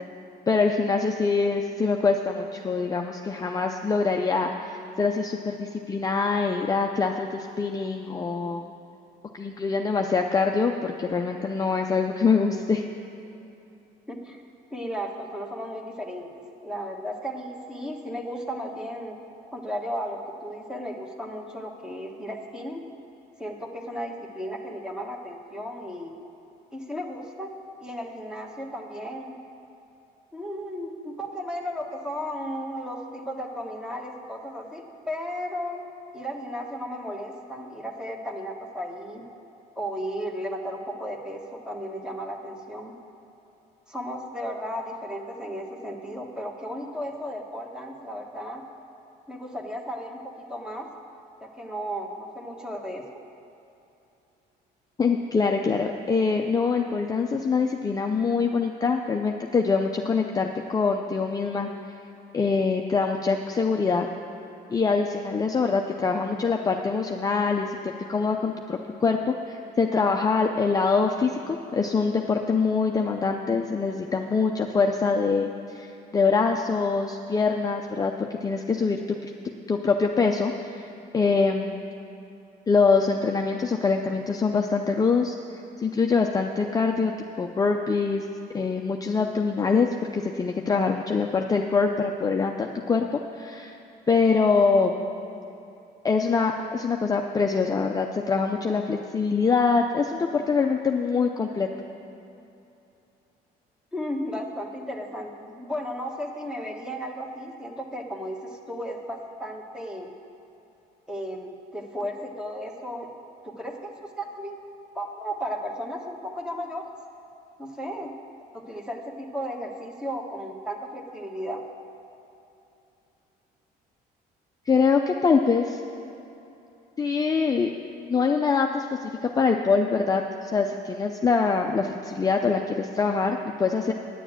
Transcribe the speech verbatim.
pero el gimnasio sí, es- sí me cuesta mucho, digamos que jamás lograría ser así súper disciplinada e ir a clases de spinning o, o que incluyan demasiado cardio, porque realmente no es algo que me guste. Sí, las personas somos muy diferentes. La verdad es que a mí sí, sí me gusta, más bien, contrario a lo que tú dices, me gusta mucho lo que es ir a spinning. Siento que es una disciplina que me llama la atención y, y sí me gusta. Y en el gimnasio también, mm, un poco menos lo que son los tipos de abdominales y cosas así, pero ir al gimnasio no me molesta, ir a hacer caminatas ahí o ir levantar un poco de peso también me llama la atención. Somos de verdad diferentes en ese sentido, pero qué bonito eso del pole dance, la verdad. Me gustaría saber un poquito más, ya que no, no sé mucho de eso. Claro, claro. Eh, no, el pole dance es una disciplina muy bonita, realmente te ayuda mucho a conectarte contigo misma, eh, te da mucha seguridad y adicional de eso, ¿verdad? Que trabaja mucho la parte emocional y sentirte cómoda con tu propio cuerpo. Se trabaja el el lado físico, es un deporte muy demandante, se necesita mucha fuerza de, de brazos, piernas, ¿verdad? Porque tienes que subir tu, tu- tu propio peso. Em, los entrenamientos o calentamientos son bastante rudos. Se incluye bastante cardio, tipo burpees, eh, muchos abdominales, porque se tiene que trabajar mucho en la parte del core para poder levantar tu cuerpo. Pero es una, es una cosa preciosa, ¿verdad? Se trabaja mucho la flexibilidad. Es un deporte realmente muy completo. Mm, bastante interesante. Bueno, no sé si me vería en algo así. Siento que, como dices tú, es bastante eh, de fuerza y todo eso. ¿Tú crees que eso sea también un poco para personas un poco ya mayores? No sé, utilizar ese tipo de ejercicio con tanta flexibilidad. Creo que tal vez sí, no hay una edad específica para el pole, ¿verdad? O sea, si tienes la, la flexibilidad o la quieres trabajar, lo puedes hacer.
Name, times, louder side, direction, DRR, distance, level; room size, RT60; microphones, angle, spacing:
voice 1, 0.5-8.6 9.3-12.8 55.0-61.7 62.3-64.1 64.7-75.5 75.7-79.3 79.7-80.9 81.1-81.8 82.7-85.3 85.8-87.1 87.4-88.2 88.5-93.7 94.1-94.9 96.0-101.7 124.7-125.8 127.0-133.9, left 4 dB, 20° left, 2 dB, 0.5 m, -24 dB
voice 2, 14.1-14.4 14.7-16.3 16.6-19.2 19.5-22.8 23.4-26.1 26.7-27.5 27.8-29.3 30.3-35.9 36.1-39.3 39.8-42.9 43.9-48.6 49.3-50.9 51.4-53.0 103.9-110.1 111.1-113.1 113.4-114.5 114.9-116.9 117.6-118.1 118.5-121.6, equal, 5° right, 1 dB, 1.3 m, -34 dB
10.0 x 7.0 x 8.7 m, 2.8 s
cardioid pair, 110°, 17 cm